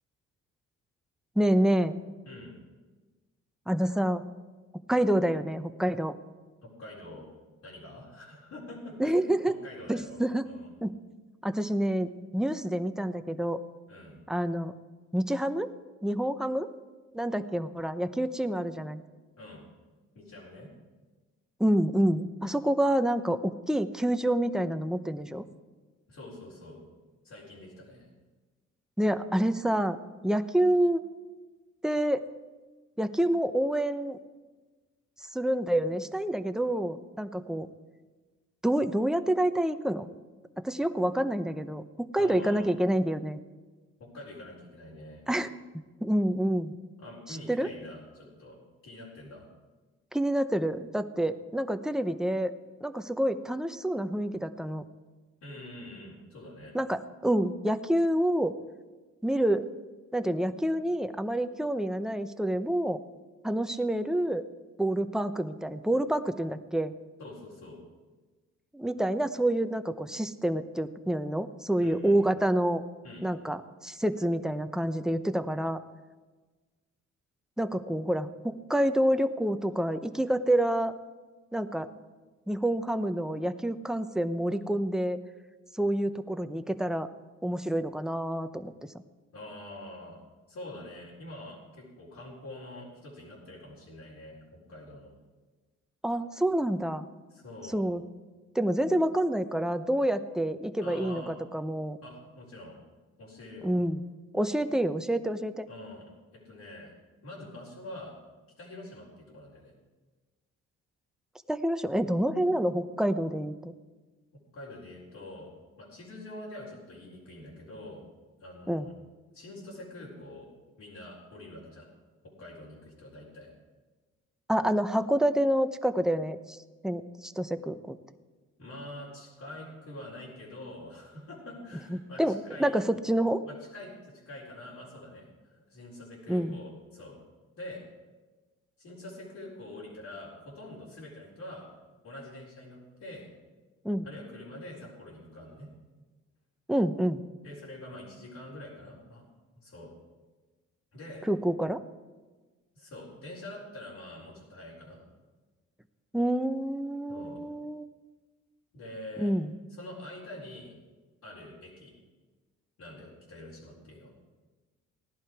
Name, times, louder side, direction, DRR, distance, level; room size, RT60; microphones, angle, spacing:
voice 1, 1.4-2.0 3.7-4.2 4.9-6.2 9.0-9.6 9.9-10.5 10.8-10.9 11.4-13.6 14.3-14.7 15.1-15.7 16.0-16.7 17.1-19.0 21.6-25.4 29.0-30.0 30.2-31.0 31.8-32.2 33.0-34.2 35.3-37.7 38.6-40.1 40.6-43.4 45.3-45.5 46.0-46.7 47.3-47.7 50.1-52.5 52.8-54.8 56.7-58.5 59.2-59.7 60.1-63.0 63.4-64.4 64.8-66.9 68.7-72.8 73.2-75.8 77.6-80.9 81.5-81.9 82.5-85.2 85.8-87.1 87.4-88.7 96.0-97.0 97.7-98.0 98.5-102.0 103.6-104.0 104.3-105.7 111.5-113.7 118.7-118.9 124.5-126.6 126.8-128.0 132.2-133.4 136.3-136.6 143.8-144.0 146.7-147.2 151.3-151.8 156.1-157.9 159.2-159.5, right 1 dB, ahead, 9 dB, 0.8 m, -28 dB
voice 2, 6.6-7.3 7.6-10.2 10.4-10.7 13.9-14.2 19.4-19.7 20.1-20.7 26.1-26.8 27.2-28.1 42.2-42.7 44.0-45.2 47.0-49.5 55.4-56.7 67.2-67.8 71.8-72.2 73.0-73.3 89.3-90.2 90.5-95.1 97.3-97.8 100.8-101.3 102.0-102.7 103.2-103.8 105.7-106.9 107.2-108.2 108.6-109.7 114.5-118.0 118.4-118.9 119.3-120.5 120.8-121.9 122.4-123.5 128.6-132.7 133.4-137.2 137.6-137.8 138.8-141.7 142.0-143.3 144.0-145.7 147.4-149.2 149.5-149.9 150.9-151.3 152.7-155.0 157.1-157.4 158.7-159.3 159.7-160.7 161.2-161.9 162.8-164.1, left 1 dB, 65° left, -7 dB, 4.4 m, -45 dB
17.5 x 11.0 x 4.8 m, 1.3 s
cardioid pair, 90°, 30 cm